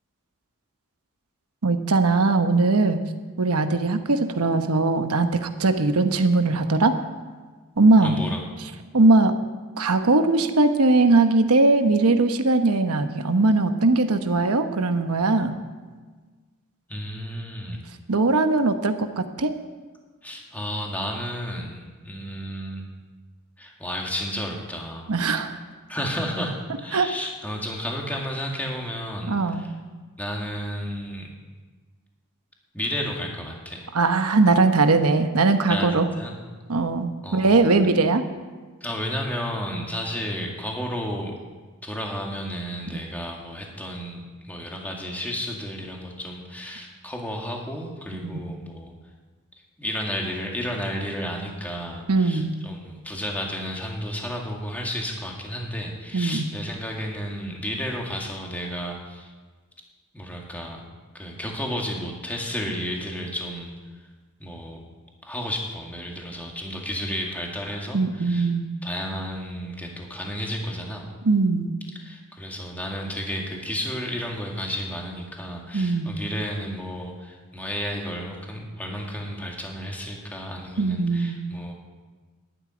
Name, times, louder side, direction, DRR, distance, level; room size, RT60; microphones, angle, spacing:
voice 1, 1.6-3.0 3.4-7.0 7.8-8.2 8.9-9.3 9.8-15.6 18.1-19.5 25.1-25.5 26.9-27.1 29.3-29.7 33.9-36.1 36.7-38.2 48.2-48.5 52.1-52.5 56.1-56.5 67.9-68.7 71.2-71.8 75.7-76.1 80.8-81.4, right 3 dB, 85° right, 8 dB, 1.0 m, -20 dB
voice 2, 8.0-8.6 16.9-17.8 20.2-22.9 23.6-25.1 25.9-29.7 30.2-31.3 32.7-33.9 35.7-36.3 37.2-37.8 38.8-41.4 41.8-48.9 49.8-59.3 60.1-60.8 61.1-63.7 64.4-64.8 65.2-68.5 68.8-71.1 72.0-81.7, equal, 5° left, -1 dB, 2.1 m, -32 dB
12.0 x 8.9 x 9.8 m, 1.4 s
head